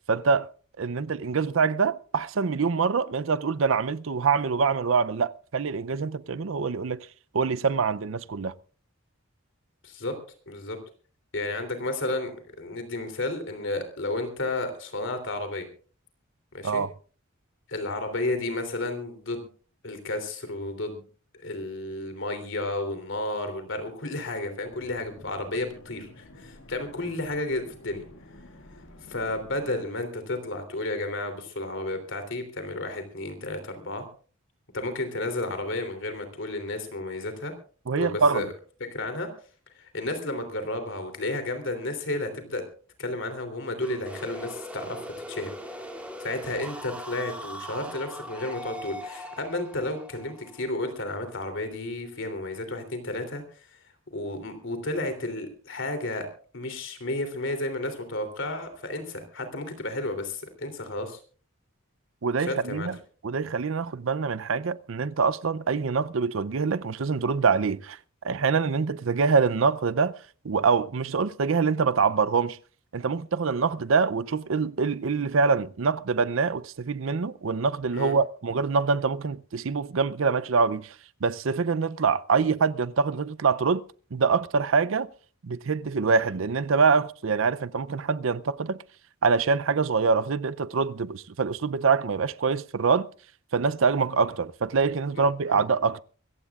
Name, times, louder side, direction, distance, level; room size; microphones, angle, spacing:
voice 1, 0.1-0.5 0.8-7.1 7.3-8.5 16.6-16.9 37.9-38.5 62.2-63.0 63.2-68.0 68.2-70.1 70.4-72.6 72.9-80.9 81.2-83.8 84.1-85.1 85.4-88.8 89.2-93.1 93.5-96.0, right 5 dB, 70° right, 0.6 m, -25 dB
voice 2, 9.8-10.2 10.5-10.8 11.3-15.7 16.5-16.8 17.7-19.5 19.8-21.0 21.4-28.0 29.1-34.0 34.7-37.5 37.9-38.5 38.9-39.3 39.7-42.6 43.0-45.8 46.2-53.7 54.1-56.3 56.5-61.2 62.4-62.9 77.9-78.1 95.2-95.6, left 2 dB, 65° left, 3.1 m, -32 dB
sound 1, 24.6-29.9, left 1 dB, 85° left, 2.1 m, -50 dB
sound 2, 43.8-51.5, equal, 5° right, 2.5 m, -40 dB
24.0 x 15.5 x 2.4 m
head